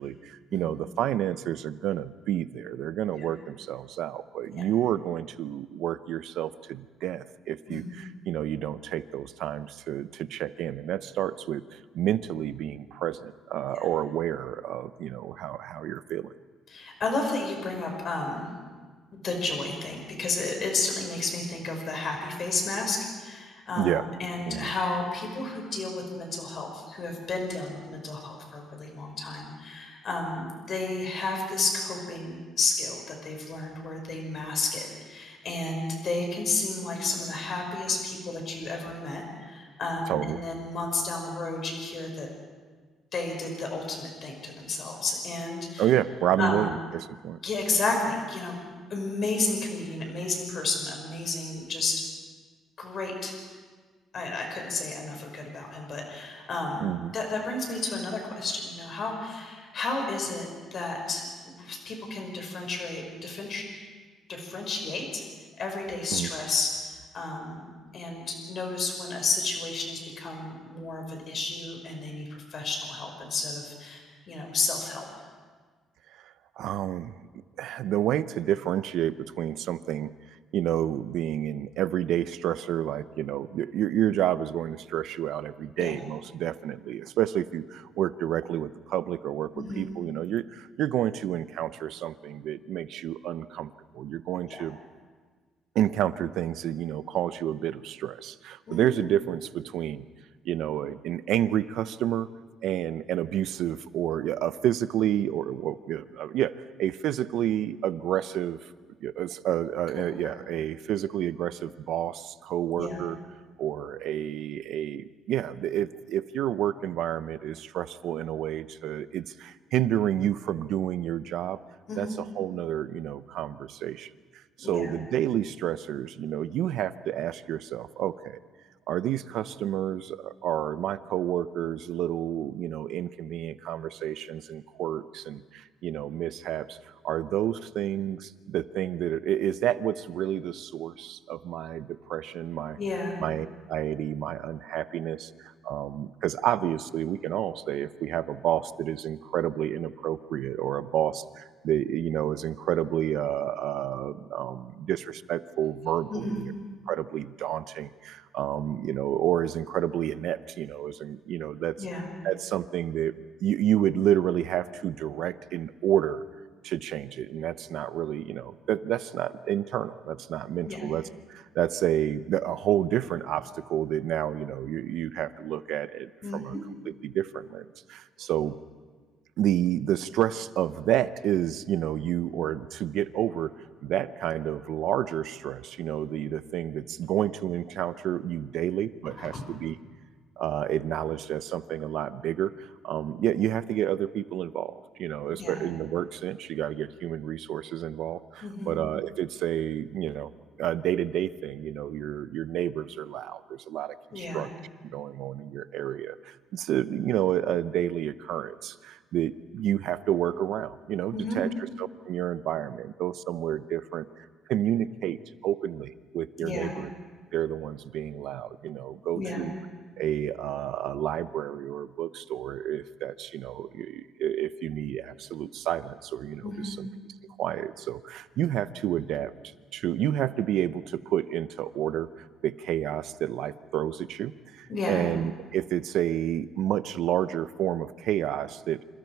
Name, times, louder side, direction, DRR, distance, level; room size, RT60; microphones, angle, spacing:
voice 1, 0.0-16.3 23.8-24.0 24.5-24.7 40.1-40.4 45.8-47.4 56.8-57.1 66.1-66.3 76.1-77.3 77.6-80.1 80.5-94.8 95.7-100.1 100.4-102.3 102.6-108.7 109.0-113.2 113.6-121.6 122.0-124.1 124.6-128.4 128.9-142.8 143.2-156.5 156.9-161.8 162.2-166.2 166.6-176.6 176.9-178.6 179.4-189.8 190.4-200.3 200.6-204.5 204.9-216.9 217.3-219.5 220.0-226.9 227.4-229.3 229.7-238.8, right 11 dB, 70° right, 14 dB, 0.7 m, -30 dB
voice 2, 7.7-8.0 13.7-13.9 16.7-18.5 19.1-42.3 43.1-45.9 46.4-46.7 47.4-48.5 48.9-52.0 52.8-53.4 54.1-56.8 57.1-63.6 64.3-65.2 65.6-66.7 67.1-67.7 67.9-75.0 85.8-86.0 89.5-89.9 94.5-94.6 98.7-98.9 109.9-110.3 112.7-113.0 121.9-122.1 124.6-124.9 142.8-143.2 156.1-156.4 161.8-162.0 170.6-170.8 176.2-176.6 189.2-189.4 195.3-195.6 198.4-198.8 204.1-204.5 211.1-211.4 216.4-216.7 219.1-219.4 226.4-226.8 234.7-235.0, left 3 dB, 40° left, 2 dB, 5.4 m, -32 dB
28.0 x 27.0 x 4.7 m, 1.5 s
cardioid pair, 160°, 0 cm